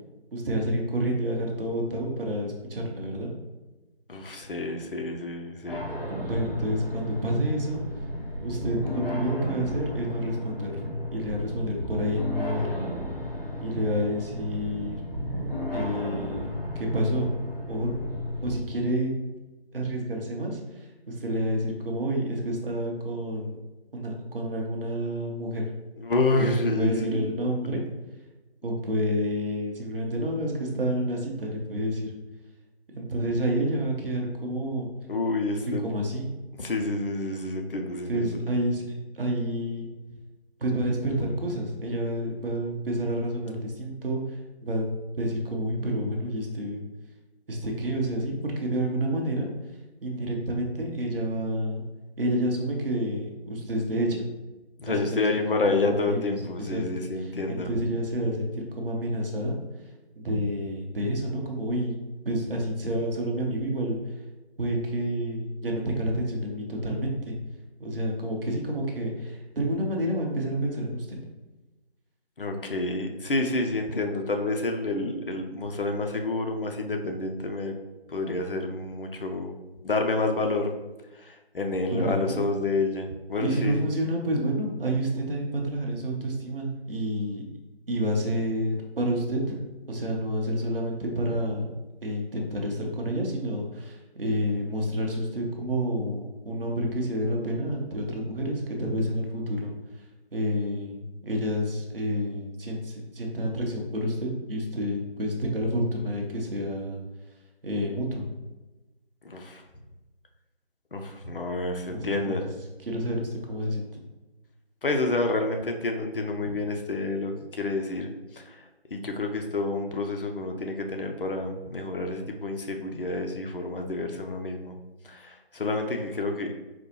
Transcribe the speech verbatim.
Usted va a salir corriendo y va a dejar todo botado para escucharla, ¿verdad? Uf, sí, sí, sí, sí. Bueno, entonces cuando pase eso, usted lo primero que va a hacer es no responderle. Y le va a responder por ahí en mujer. Y le va a decir, eh, ¿qué pasó? O, o si quiere arriesgarse más, usted le va a decir como, hoy es que estaba con una, con alguna mujer. Uy, Entonces le puede decir el nombre o puede simplemente, no, es que estaba en una cita, le puede decir. Entonces ahí ella va a quedar como, uy, uy, este. ¿cómo así? Sí, sí, sí, sí, sí, sí, entiendo, sí, Entonces entiendo. ahí, se- ahí pues va a despertar cosas. Ella va a empezar a razonar distinto, va a decir como, uy, pero bueno, ¿y este, este qué? O sea, sí, porque de alguna manera, indirectamente, ella va, ella ya asume que usted es de ella. O sea, yo estoy ahí Exacto, para ella todo el ex- tiempo, sí, sí, exacto. sí, entiendo. Entonces ella se va a sentir como amenazada de, de eso, ¿no? Como, uy, pues así sea solo mi amigo, igual puede que ya no tenga la atención en mí totalmente. O sea, como que sí, como que de alguna manera va a empezar a pensar en usted. Ok, sí, sí, sí, entiendo. Tal vez el, el, el mostrarme más seguro, más independiente me podría hacer mucho, darme más valor en el, a los Correcto. ojos de ella. Bueno, Y si no sí, funciona, pues bueno, ahí usted también va a trabajar en su autoestima y, y va a ser para usted. O sea, no va a ser solamente para eh, intentar estar con ella, sino eh, mostrarse usted como un hombre que sí vale la pena ante otras mujeres que tal vez en el futuro eh, ellas eh, sien- sientan atracción por usted y usted pues tenga la fortuna de que sea eh, mutuo. uf, no se Entonces, entiende. pues quiero saber usted cómo se siente. Pues, o sea, realmente entiendo, entiendo muy bien este, lo que quiere decir. Y yo creo que es todo un proceso que uno tiene que tener para mejorar ese tipo de inseguridades y formas de verse a uno mismo. Solamente que creo que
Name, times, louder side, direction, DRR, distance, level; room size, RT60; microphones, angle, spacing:
voice 1, 0.3-3.3 6.2-7.8 8.4-12.8 13.6-15.0 15.7-17.3 17.7-17.9 18.4-19.1 19.7-23.6 23.9-25.6 26.4-27.8 28.6-32.1 32.9-34.9 35.6-36.3 38.1-38.8 39.1-39.9 40.6-46.8 47.5-49.5 50.0-51.8 52.2-54.2 54.9-55.6 55.8-56.8 57.1-59.6 60.2-62.0 62.2-64.0 64.6-67.4 67.8-71.2 81.9-82.5 83.4-87.4 87.9-89.6 89.9-91.6 92.0-99.7 100.3-107.0 107.6-108.3 111.9-112.5 112.8-113.9, equal, 60° right, 0 dB, 0.8 m, -29 dB
voice 2, 4.1-5.9 26.0-27.3 35.1-35.8 36.6-38.4 54.8-57.7 72.4-77.7 78.1-79.5 79.8-80.7 81.2-83.8 109.2-109.6 110.9-112.5 114.8-117.3 117.6-118.4 118.9-124.7 125.1-126.5, left 2 dB, 60° left, 4 dB, 0.5 m, -29 dB
sound 1, 5.7-18.6, left 1 dB, 5° left, 1.2 m, -34 dB
4.2 x 2.3 x 2.9 m, 1.1 s
figure-of-eight pair, 170°, 32 cm